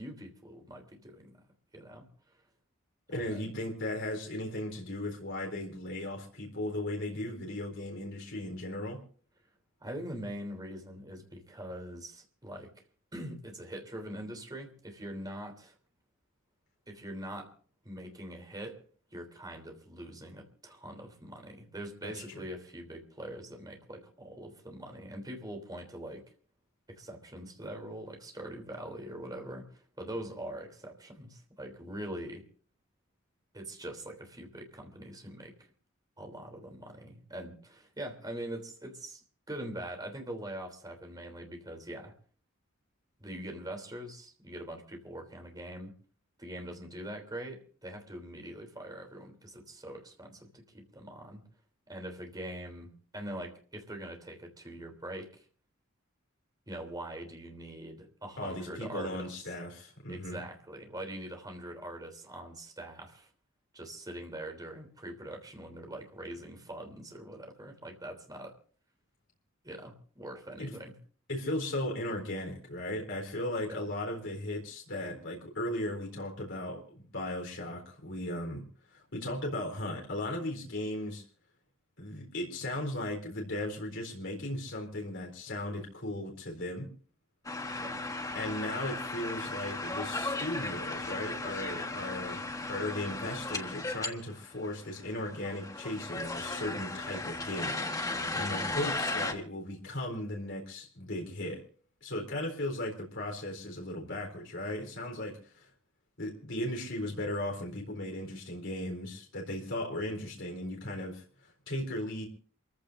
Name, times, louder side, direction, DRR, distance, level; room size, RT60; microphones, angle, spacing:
voice 1, 0.0-1.3 1.7-2.1 3.1-3.4 9.8-12.7 13.1-15.7 16.9-17.5 17.8-18.8 19.1-26.2 26.9-32.4 33.5-35.7 36.2-42.1 43.2-45.9 46.4-51.4 51.9-55.4 56.7-59.3 60.1-63.3 63.7-68.5 69.6-71.0 73.7-73.8 87.8-88.0, right 1 dB, 20° right, 4 dB, 3.4 m, -43 dB
voice 2, 3.1-9.0 22.0-22.4 58.4-60.4 70.6-70.7 71.3-78.6 78.9-81.2 82.0-86.9 88.3-92.4 92.7-97.8 98.3-101.6 102.0-105.7 106.2-112.3, left 1 dB, 65° left, 1 dB, 4.1 m, -37 dB
sound 1, 87.4-94.1 94.3-94.4 94.6-99.3, left 2 dB, 15° left, 1.4 m, -36 dB
28.5 x 15.0 x 2.7 m, 0.43 s
head